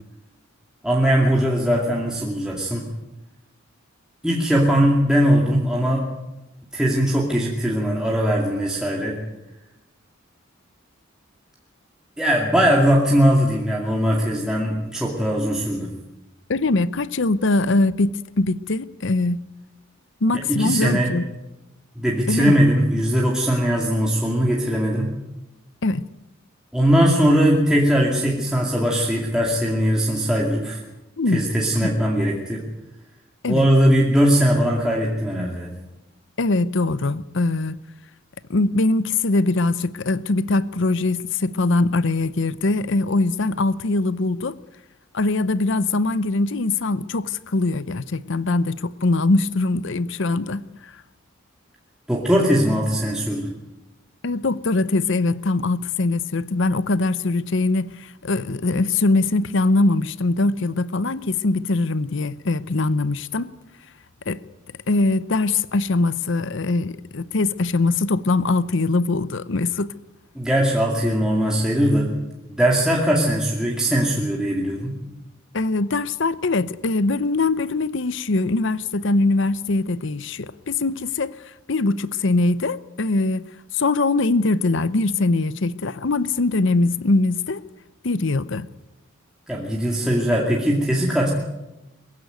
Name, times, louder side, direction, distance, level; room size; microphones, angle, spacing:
voice 1, 0.8-2.9 4.2-6.1 6.7-9.2 12.2-15.9 20.3-21.2 22.0-25.1 26.7-30.8 31.3-32.7 33.4-35.7 52.1-53.5 70.3-72.1 72.5-74.9 89.5-91.3, equal, 5° right, 2.4 m, -20 dB
voice 2, 16.5-19.4 20.2-21.2 22.3-22.6 25.8-26.0 31.2-31.5 31.8-32.0 33.4-33.7 36.4-37.8 38.5-44.6 45.1-50.9 54.2-63.5 64.3-64.4 64.9-69.9 75.5-81.4 81.7-83.4 83.7-87.6 88.0-88.7, left 2 dB, 60° left, 0.7 m, -22 dB
22.0 x 15.5 x 9.4 m
head